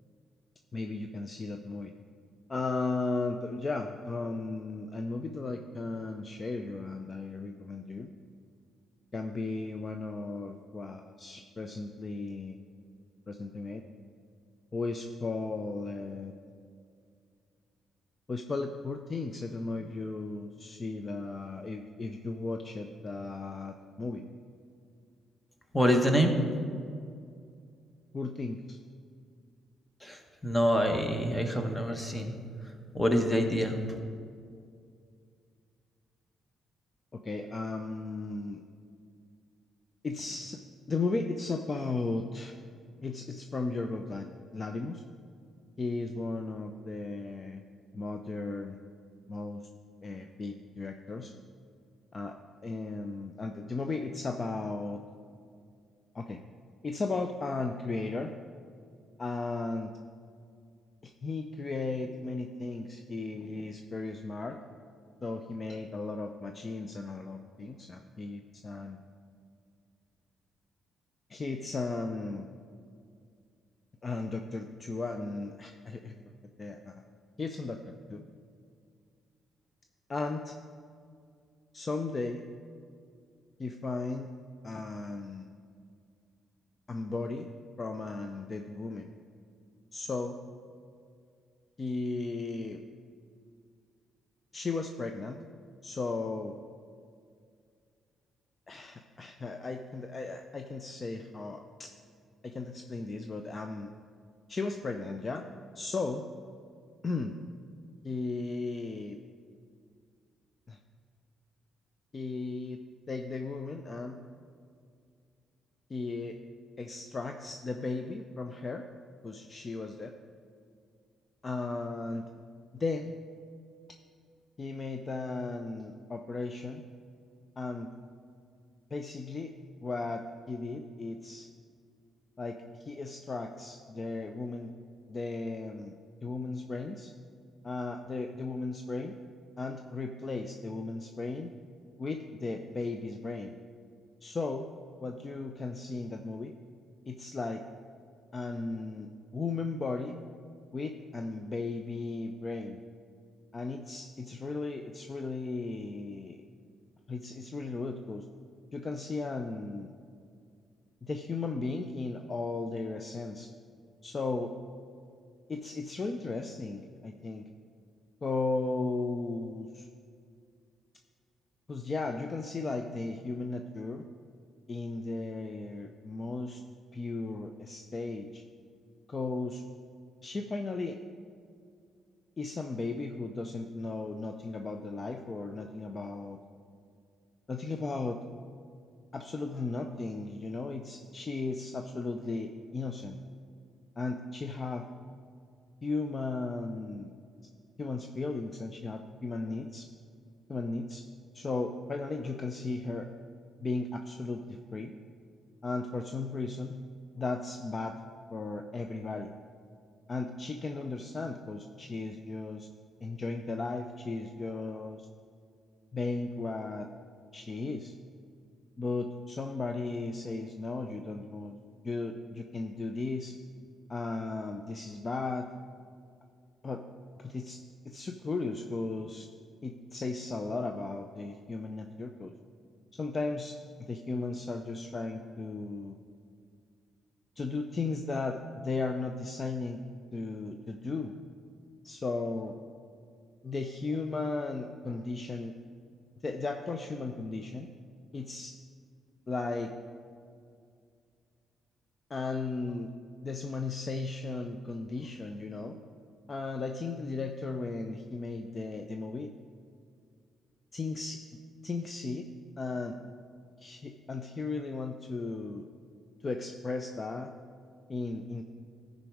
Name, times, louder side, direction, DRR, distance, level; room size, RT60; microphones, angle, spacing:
voice 1, 0.7-1.9 2.5-8.1 9.1-12.6 13.3-13.8 14.7-16.3 18.3-24.2 28.1-28.8 37.1-38.6 40.0-40.6 40.9-42.6 43.0-45.0 45.8-47.6 47.9-48.8 49.3-49.7 50.0-51.3 52.1-52.4 52.6-55.0 56.1-56.4 56.8-58.3 59.2-59.9 61.0-64.6 65.2-69.0 71.3-72.5 74.0-76.2 76.6-77.0 77.4-78.2 80.1-80.6 81.7-82.4 83.6-84.3 84.6-85.5 86.9-87.5 87.8-89.1 89.9-90.4 91.8-92.8 94.5-95.4 95.8-96.6 98.7-101.9 102.4-103.9 104.5-105.4 105.7-106.2 107.0-107.4 108.0-109.2 110.7-110.8 112.1-112.8 113.1-114.2 115.9-116.4 116.8-118.9 119.2-120.1 121.4-122.3 122.7-123.2 124.6-126.8 127.6-127.9 128.9-129.5 129.8-131.5 132.4-134.7 135.1-136.0 136.2-137.1 137.6-139.2 139.6-141.5 142.0-143.5 144.2-144.7 145.0-146.5 147.1-147.6 148.3-150.2 150.7-152.8 153.5-156.4 157.1-158.2 158.7-159.9 161.0-163.5 164.0-164.5 165.5-167.5 168.2-169.9 171.7-174.1 174.7-176.6 176.9-178.4 179.1-179.6 180.2-181.0 182.4-186.4 187.5-188.2 189.1-193.2 194.0-194.9 195.8-197.1 197.8-199.9 200.5-201.0 201.3-203.1 203.6-204.9 205.6-206.8 207.2-208.0 208.3-209.3 210.1-212.7 213.0-215.1 215.9-216.9 217.3-218.0 218.8-221.5 221.8-223.4 223.9-225.5 226.6-226.8 227.2-229.3 229.6-232.3 232.9-236.0 237.4-239.8 240.1-241.2 241.8-242.6 243.4-245.5 246.2-247.7 248.1-248.6 249.3-249.7 252.1-252.9 253.2-255.8 256.3-259.3 260.7-261.2 261.6-262.3 262.6-263.0 263.6-265.7 266.2-267.3 267.9-268.4, left 3 dB, 35° left, 5 dB, 0.5 m, -36 dB
voice 2, 25.7-26.4 30.0-32.3 32.6-33.8, equal, 10° left, 4 dB, 1.2 m, -27 dB
13.5 x 5.2 x 4.7 m, 2.3 s
cardioid pair, 90°, 0 cm